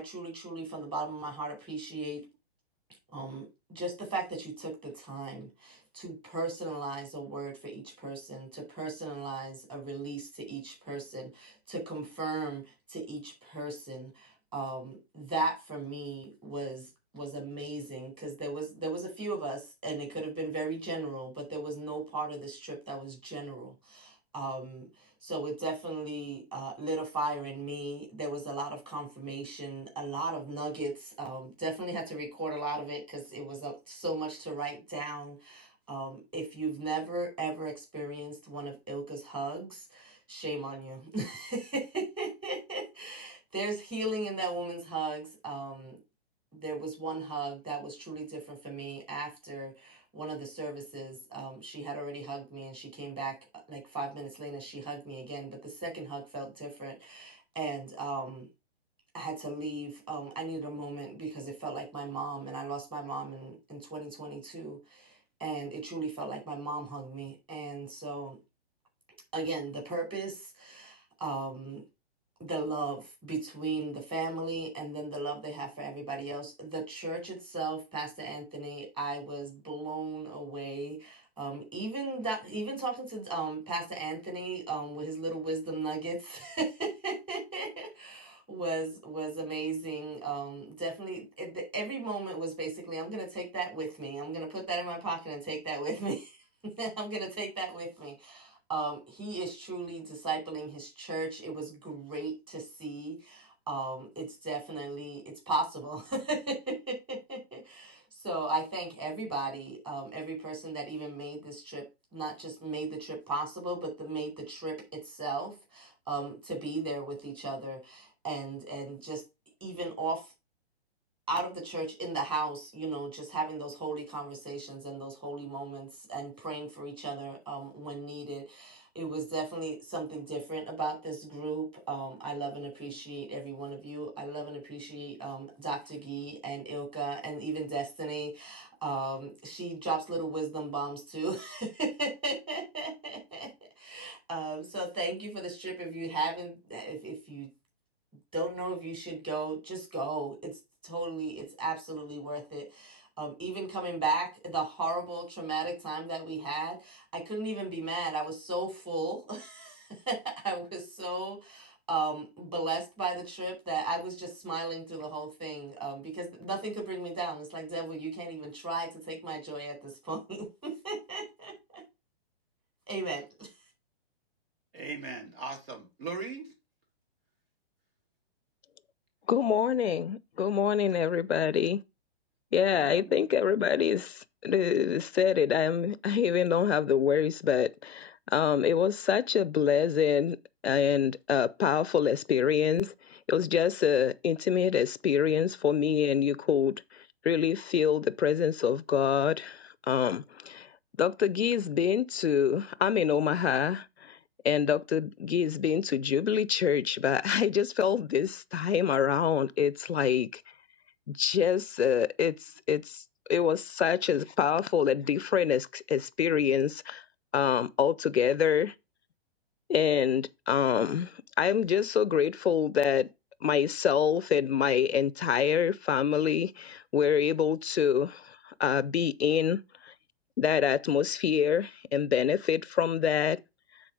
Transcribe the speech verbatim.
truly, truly, from the bottom of my heart, appreciate um, just the fact that you took the time to personalize a word for each person, to personalize a release to each person, to confirm to each person. Um, that for me was was amazing, because there was there was a few of us, and it could have been very general, but there was no part of this trip that was general. Um, so it definitely uh, lit a fire in me. There was a lot of confirmation, a lot of nuggets. Um, definitely had to record a lot of it because it was uh, so much to write down. Um, if you've never ever experienced one of Ilka's hugs, shame on you. There's healing in that woman's hugs. Um, there was one hug that was truly different for me. After one of the services, um, she had already hugged me, and she came back uh, like five minutes later, she hugged me again, but the second hug felt different. And um, I had to leave. Um, I needed a moment because it felt like my mom, and I lost my mom in, in twenty twenty-two, and it truly felt like my mom hugged me. And so again, the purpose, um, the love between the family, and then the love they have for everybody else. The church itself, Pastor Anthony, I was blown away. Um, even that, even talking to um, Pastor Anthony um, with his little wisdom nuggets was was amazing. Um, definitely, it, every moment was basically, I'm going to take that with me. I'm going to put that in my pocket and take that with me. I'm going to take that with me. Um, he is truly discipling his church. It was great to see. Um, it's definitely, it's possible. So I thank everybody, um, every person that even made this trip, not just made the trip possible, but the, made the trip itself, um, to be there with each other. And, and just even off out of the church, in the house, you know, just having those holy conversations and those holy moments and praying for each other um, when needed. It was definitely something different about this group. Um, I love and appreciate every one of you. I love and appreciate um, Doctor Gee and Ilka and even Destiny. Um, she drops little wisdom bombs too. um, so thank you for this trip. If you haven't, if, if you don't know if you should go, just go. It's totally, it's absolutely worth it. Um, even coming back, the horrible, traumatic time that we had, I couldn't even be mad. I was so full. I was so um, blessed by the trip that I was just smiling through the whole thing um, because nothing could bring me down. It's like, devil, you can't even try to take my joy at this point. Amen. Amen. Awesome. Lorene? Good morning. Good morning, everybody. Yeah, I think everybody's said it. I'm, I even don't have the words, but um, it was such a blessing and a powerful experience. It was just an intimate experience for me, and you could really feel the presence of God. Um, Doctor Gee's been to, I'm in Omaha, and Doctor Gee's been to Jubilee Church, but I just felt this time around, it's like, just uh, it's it's it was such a powerful, a different ex- experience um, altogether, and um, I'm just so grateful that myself and my entire family were able to uh, be in that atmosphere and benefit from that.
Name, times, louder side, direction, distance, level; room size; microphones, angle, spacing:
voice 1, 0.0-2.2 3.1-12.6 12.9-16.9 17.1-24.9 25.2-46.0 46.5-53.3 53.7-58.5 59.1-68.4 69.3-71.8 72.4-96.3 96.6-111.9 112.1-119.2 119.6-120.3 121.3-143.5 143.8-147.5 148.3-171.8 172.9-173.5, right 3 dB, 15° right, 4.7 m, -36 dB
voice 2, 174.7-176.5 182.7-183.2, right 4 dB, 65° right, 2.9 m, -39 dB
voice 3, 179.3-181.8 182.5-190.4 190.6-196.8 197.2-200.7 201.0-204.2 204.4-210.4 211.1-213.0 213.3-217.0 217.3-218.7 219.7-223.1 223.4-229.9 230.4-233.4, left 8 dB, 85° left, 0.6 m, -26 dB
8.8 x 4.3 x 4.7 m
figure-of-eight pair, 125°, 32 cm